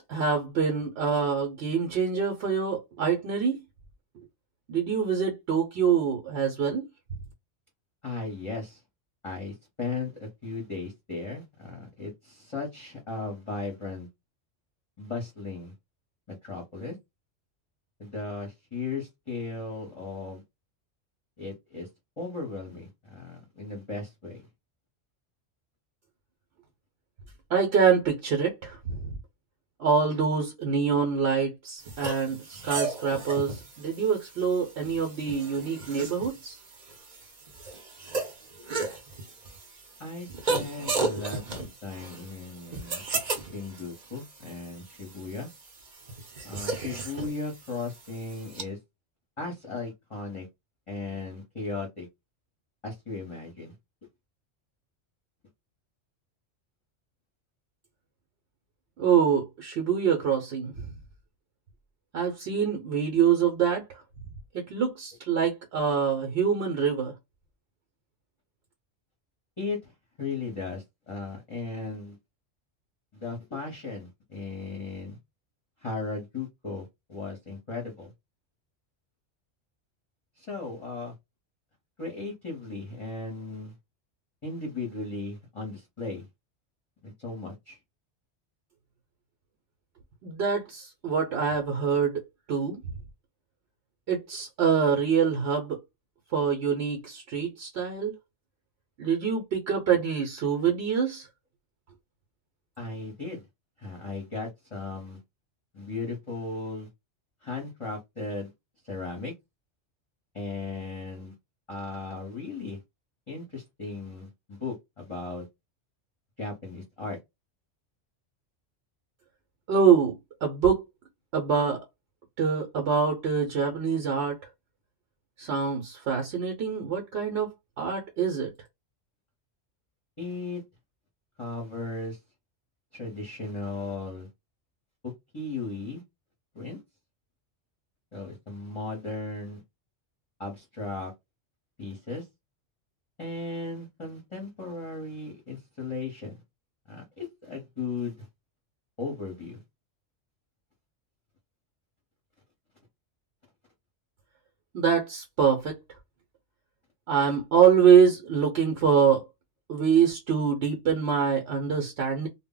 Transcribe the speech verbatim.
have been a game changer for your itinerary? Did you visit Tokyo as well? Ah, yes. I spent a few days there. Uh, it's such a vibrant, bustling metropolis. The sheer scale of it is overwhelming uh, in the best way. I can picture it. All those neon lights and skyscrapers. Did you explore any of the unique neighborhoods? I spent a lot of time in Shinjuku and Shibuya. Uh, Shibuya Crossing is as iconic and chaotic as you imagine. Oh, Shibuya Crossing. I've seen videos of that. It looks like a human river. It really does. Uh, and the fashion in Harajuku was incredible. So, uh, creatively and individually on display. It's so much. That's what I have heard too. It's a real hub for unique street style. Did you pick up any souvenirs? I did. Uh, I got some beautiful handcrafted ceramics and a really interesting book about Japanese art. Oh, a book about uh, about uh, Japanese art sounds fascinating. What kind of art is it? It covers traditional ukiyo-e prints. So it's a modern abstract pieces and contemporary installation. Uh, it's a good overview. That's perfect. I'm always looking for ways to deepen my understanding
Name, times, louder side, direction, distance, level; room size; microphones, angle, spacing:
voice 1, 0.0-3.6 4.7-6.9 27.5-29.1 29.8-36.6 59.0-60.9 62.1-63.8 64.5-67.1 90.2-92.2 92.5-92.8 94.1-95.8 96.3-98.2 99.0-101.3 119.7-120.8 121.3-121.8 122.4-124.4 125.4-127.5 127.8-128.5 154.7-155.8 157.1-159.2 159.7-162.3, right 7 dB, 70° right, 0.9 m, -25 dB
voice 2, 8.0-8.8 9.2-14.1 15.0-15.7 16.3-17.0 18.0-20.4 21.4-21.9 22.2-24.5 40.0-43.0 43.5-45.5 46.4-48.8 49.4-50.5 50.9-52.1 52.8-53.7 69.6-69.9 70.2-72.2 73.1-75.2 75.8-78.1 80.4-81.1 82.0-83.7 84.4-86.3 87.0-87.8 102.8-103.4 103.8-105.2 105.7-106.9 107.4-108.5 108.8-109.3 110.3-111.3 111.7-112.8 113.3-115.5 116.4-117.2 130.2-130.6 131.4-132.2 132.9-134.3 135.0-136.0 136.5-136.8 138.1-139.6 140.4-141.1 141.8-142.3 143.2-146.3 146.9-148.3 149.0-149.6, left 3 dB, 30° left, 0.7 m, -36 dB
sound 1, 31.8-48.6, right 3 dB, 45° right, 0.7 m, -35 dB
2.1 x 2.0 x 3.7 m
omnidirectional pair, 1.2 m